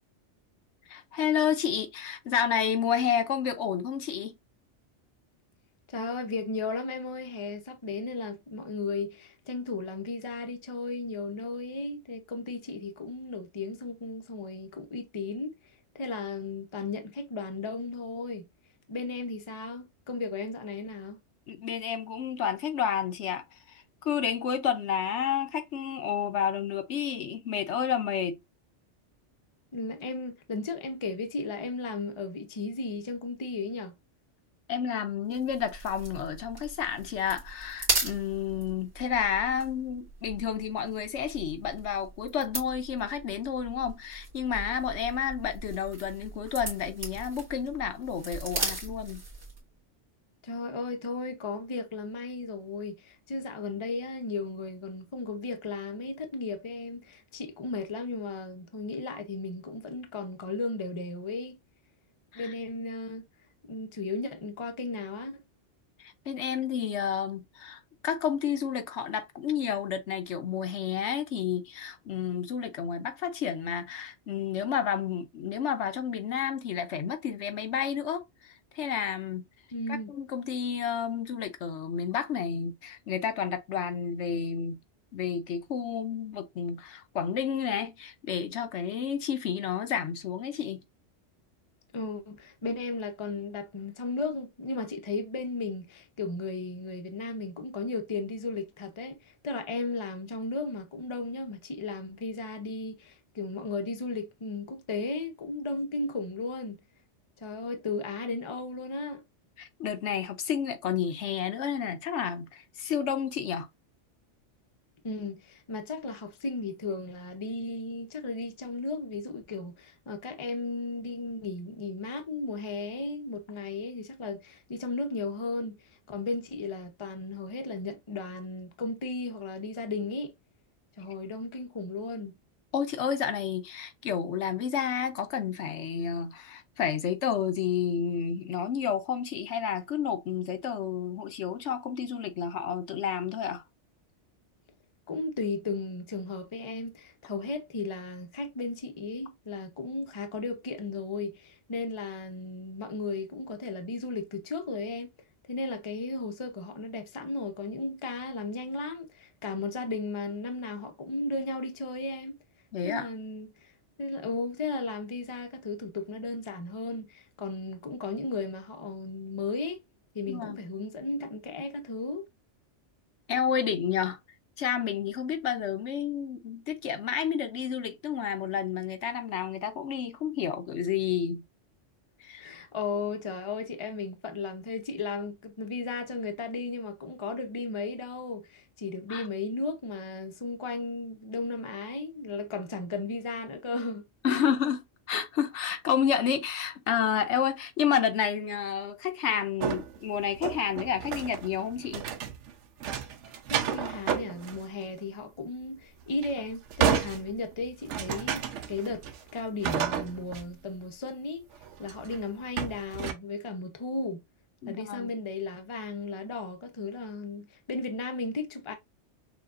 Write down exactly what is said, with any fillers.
Hello chị, dạo này mùa hè công việc ổn không chị? Trời ơi, việc nhiều lắm em ơi, hè sắp đến nên là mọi người tranh thủ làm visa đi chơi nhiều nơi ấy. Thế công ty chị thì cũng nổi tiếng xong xong rồi cũng uy tín. Thế là toàn nhận khách đoàn đông thôi. Bên em thì sao? Công việc của em dạo này thế nào? Bên em cũng toàn khách đoàn chị ạ. Cứ đến cuối tuần là khách ồ vào đồng lượp ý, mệt ơi là mệt. Là Em lần trước em kể với chị là em làm ở vị trí gì trong công ty ấy nhở? Em làm nhân viên đặt phòng ở trong khách sạn chị ạ. Ừm, thế là bình thường thì mọi người sẽ chỉ bận vào cuối tuần thôi khi mà khách đến thôi đúng không? Nhưng mà bọn em á, bận từ đầu tuần đến cuối tuần tại vì á, booking lúc nào cũng đổ về ồ ạt luôn. Trời ơi thôi có việc là may rồi. Chứ dạo gần đây á, nhiều người còn không có việc làm ấy, thất nghiệp ấy em. Chị cũng mệt lắm nhưng mà thôi nghĩ lại thì mình cũng vẫn còn có lương đều đều ấy. Bên em ờ, chủ yếu nhận qua kênh nào á? Bên em thì ờ, các công ty du lịch họ đặt cũng nhiều, đợt này kiểu mùa hè ấy thì ừm, du lịch ở ngoài Bắc phát triển mà. Ừm, nếu mà vào nếu mà vào trong miền Nam thì lại phải mất tiền vé máy bay nữa. Thế là các Ừ. công ty ờ, du lịch ở miền Bắc này người ta toàn đặt đoàn về về cái khu vực Quảng Ninh này để cho cái chi phí nó giảm xuống ấy chị. Ừ, bên em là còn đặt trong nước nhưng mà chị thấy bên mình kiểu người người Việt Nam mình cũng có nhiều tiền đi du lịch thật đấy, tức là em làm trong nước mà cũng đông nhá, mà chị làm visa đi kiểu mọi người đi du lịch ừ, quốc tế cũng đông kinh khủng luôn. Trời ơi, từ Á đến Âu luôn á. Đợt này học sinh lại còn nghỉ hè nữa nên là chắc là siêu đông chị nhỉ? Ừ, mà chắc là học sinh thì thường là đi chắc là đi trong nước, ví dụ kiểu ờ, các em đi nghỉ nghỉ mát mùa hè ấy, một ngày ấy, thì chắc là đi trong nước nhiều hơn. Còn bên chị là toàn hầu hết là nhận đoàn công ty hoặc là đi gia đình ý. Trời ơi, đông kinh khủng luôn. Ôi chị ơi dạo này kiểu làm visa ấy, có cần phải ờ, phải giấy tờ gì nó nhiều không chị hay là cứ nộp giấy tờ hộ chiếu cho công ty du lịch là họ tự làm thôi ạ? Cũng tùy từng trường hợp với em, hầu hết thì là khách bên chị ý là cũng khá có điều kiện rồi, nên là mọi người cũng có thể là đi du lịch từ trước rồi ấy em. Thế nên là cái hồ sơ của họ nó đẹp sẵn rồi, có những ca làm nhanh lắm, cả một gia đình mà năm nào họ cũng đưa nhau đi chơi ấy em. Thế Thế là ạ. thế là, ừ, thế là làm visa các thứ thủ tục nó đơn giản hơn. Còn cũng có những người mà họ mới ý, thì mình cũng phải Vâng. hướng dẫn cặn kẽ các thứ. Eo ơi đỉnh nhờ. Cha mình thì không biết bao giờ mới tiết kiệm mãi mới được đi du lịch nước ngoài một lần mà người ta năm nào người ta cũng đi không hiểu kiểu gì. Ồ trời ơi, chị em mình phận làm thuê, chị làm visa cho người ta đi nhưng mà cũng có được đi mấy đâu. Chỉ được đi mấy nước mà xung quanh Đông Nam Á ấy, là còn chẳng cần visa nữa cơ. Công nhận ý. À, em ơi nhưng mà đợt này ờ, khách Hàn mùa này khách Hàn với cả khách đi Nhật nhiều không chị? Khách đi Hàn nhỉ, mùa hè thì họ cũng ít đấy em. Tức là Hàn với Nhật ấy, chị thấy cái đợt cao điểm tầm mùa tầm mùa xuân ý là họ đi ngắm hoa anh đào, với cả mùa thu là đi sang Vâng. bên đấy lá vàng, lá đỏ các thứ, là bên Việt Nam mình thích chụp ảnh.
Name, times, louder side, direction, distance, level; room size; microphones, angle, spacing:
voice 1, 0.9-4.3 21.5-23.4 24.0-28.4 34.7-49.2 62.3-62.5 66.0-79.5 79.9-84.8 85.1-90.8 109.6-113.7 132.7-143.6 162.7-163.1 170.3-170.6 173.3-174.2 174.6-181.4 182.2-182.5 189.1-189.3 194.2-194.8 195.1-202.1 214.6-215.1, left 8 dB, 75° left, 1.0 m, -30 dB
voice 2, 5.9-15.5 15.9-18.5 18.9-21.2 29.7-34.0 50.4-61.6 62.3-63.3 63.7-65.4 79.7-80.1 91.9-106.8 107.4-109.2 115.0-125.8 126.1-130.3 131.0-132.4 145.1-155.1 155.5-162.4 162.8-163.7 164.0-169.8 170.1-172.3 182.4-194.5 203.5-209.0 209.3-211.4 211.8-214.2 214.7-218.7, left 3 dB, 35° left, 0.6 m, -35 dB
sound 1, 35.3-49.7, right 2 dB, 45° right, 1.7 m, -38 dB
sound 2, 199.6-202.5 202.8-204.6 205.0-205.1 206.0-210.4 211.5-212.2 212.6-213.1, right 8 dB, 80° right, 0.9 m, -31 dB
6.2 x 2.3 x 2.4 m
omnidirectional pair, 1.2 m